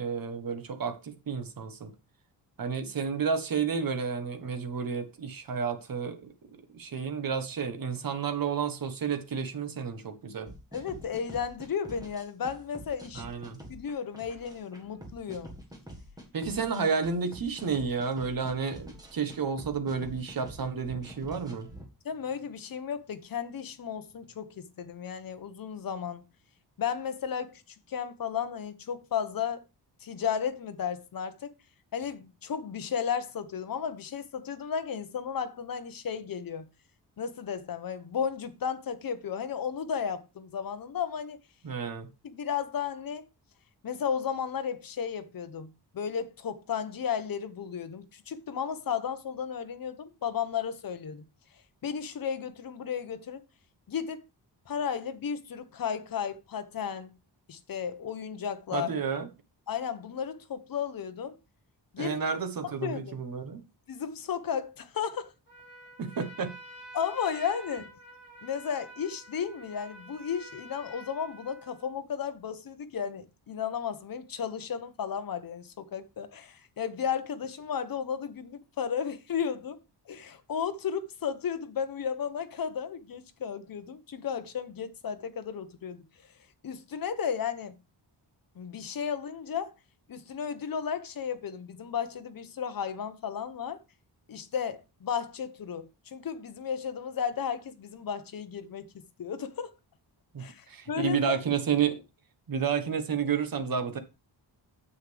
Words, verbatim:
e, böyle çok aktif bir insansın. Hani senin biraz şey değil böyle yani mecburiyet, iş hayatı şeyin biraz şey insanlarla olan sosyal etkileşimin senin çok güzel. Evet, eğlendiriyor beni yani. Ben mesela iş Aynen. gülüyorum, eğleniyorum, mutluyum. Peki senin hayalindeki iş ne ya? Böyle hani keşke olsa da böyle bir iş yapsam dediğin bir şey var mı? Tam öyle bir şeyim yok da kendi işim olsun çok istedim yani uzun zaman. Ben mesela küçükken falan hani çok fazla ticaret mi dersin artık? Hani çok bir şeyler satıyordum ama bir şey satıyordum derken insanın aklına hani şey geliyor. Nasıl desem hani boncuktan takı yapıyor. Hani onu da yaptım zamanında ama hani He. biraz daha hani mesela o zamanlar hep şey yapıyordum. Böyle toptancı yerleri buluyordum. Küçüktüm ama sağdan soldan öğreniyordum. Babamlara söylüyordum. Beni şuraya götürün, buraya götürün. Gidip parayla bir sürü kaykay, paten, işte oyuncaklar. Hadi ya. Aynen bunları toplu alıyordum. E, Gelip nerede satıyordun peki satıyordum. bunları? Bizim sokakta. Ama yani mesela iş değil mi? Yani bu iş inan o zaman buna kafam o kadar basıyordu ki yani inanamazsın. Benim çalışanım falan var yani sokakta. Yani bir arkadaşım vardı, ona da günlük para veriyordum. O oturup satıyordu, ben uyanana kadar geç kalkıyordum. Çünkü akşam geç saate kadar oturuyordum. Üstüne de yani bir şey alınca üstüne ödül olarak şey yapıyordum. Bizim bahçede bir sürü hayvan falan var. İşte bahçe turu. Çünkü bizim yaşadığımız yerde herkes bizim bahçeye girmek istiyordu. İyi, Böyle bir dahakine seni bir dahakine seni görürsem zabıta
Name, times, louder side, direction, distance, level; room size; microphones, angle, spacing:
voice 1, 0.0-1.9 2.6-6.2 6.7-10.5 13.1-13.6 16.3-21.7 41.6-42.1 58.7-59.3 62.0-63.6 66.0-66.5 100.3-102.0 102.5-104.0, right 6 dB, 50° right, 1.3 m, -31 dB
sound 1, 10.5-21.9, equal, 10° right, 1.6 m, -47 dB
voice 2, 10.7-13.2 13.7-15.5 22.0-26.2 26.8-27.6 27.9-29.6 30.0-31.5 31.9-36.7 37.2-41.4 42.2-43.3 43.8-51.2 51.8-53.4 53.9-54.2 54.7-57.1 57.5-58.9 59.7-61.4 61.9-62.2 62.8-63.2 63.9-65.3 66.9-67.9 68.4-79.8 80.1-86.0 86.6-87.7 88.6-89.7 90.1-93.8 94.3-99.7 100.4-101.4, left 7 dB, 50° left, 1.0 m, -34 dB
Trumpet, 65.5-71.9, right 1 dB, 25° left, 4.7 m, -48 dB
9.7 x 7.6 x 3.4 m
wide cardioid pair, 175°, 43 cm